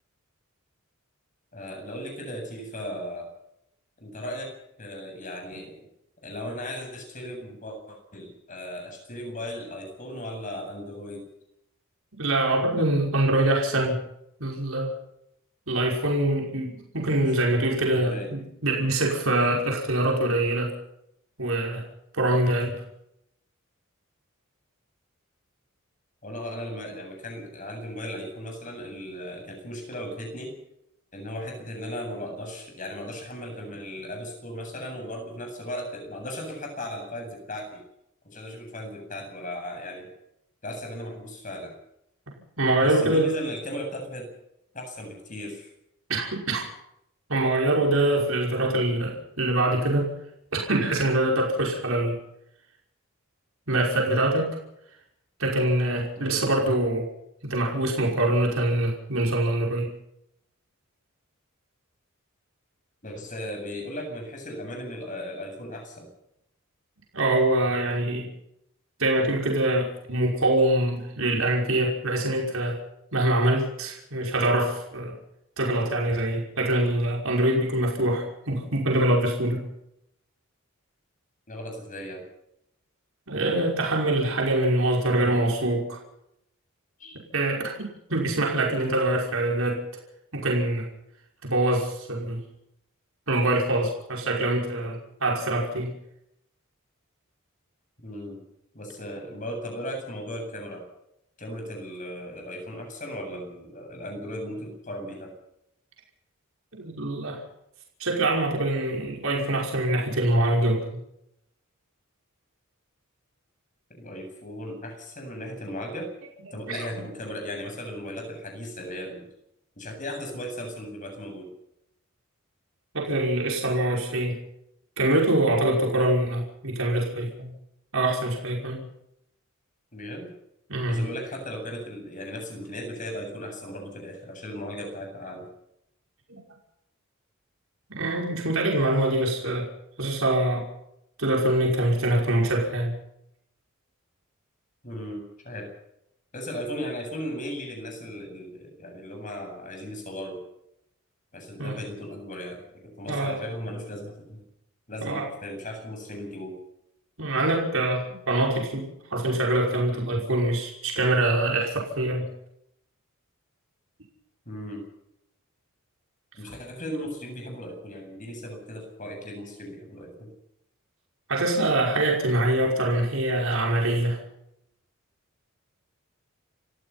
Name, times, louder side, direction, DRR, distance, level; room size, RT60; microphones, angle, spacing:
voice 1, 1.5-3.3 4.0-5.9 6.2-11.3 17.8-18.3 26.2-30.6 31.1-37.8 38.2-40.1 40.6-41.8 42.8-44.3 44.7-45.7 56.2-56.5 63.0-66.1 81.5-82.2 87.0-87.2 98.0-98.4 98.7-100.9 101.4-105.3 113.9-116.1 116.5-119.3 119.8-121.5 129.9-130.4 130.9-135.5 144.8-145.7 146.3-150.4 151.3-154.4 154.9-156.6 164.5-164.9 166.3-170.3, equal, 40° left, 3 dB, 8.0 m, -37 dB
voice 2, 12.2-14.0 14.4-14.9 15.7-20.7 21.4-21.8 22.1-22.8 42.6-43.4 46.1-46.7 47.3-50.2 50.5-52.2 53.7-54.5 55.4-57.0 57.4-59.9 67.1-68.3 69.0-72.8 73.1-75.1 75.6-79.7 83.3-86.0 87.3-89.8 90.3-90.9 91.4-92.4 93.3-95.9 106.8-107.4 108.0-111.0 116.7-117.0 122.9-124.4 125.0-127.5 127.9-128.9 130.7-131.1 136.3-136.4 137.9-139.7 140.0-140.6 141.2-142.9 151.6-151.8 153.1-153.4 155.0-155.3 157.2-162.3 171.3-174.2, right 1 dB, 75° right, -1 dB, 5.5 m, -24 dB
29.5 x 15.5 x 5.8 m, 0.79 s
head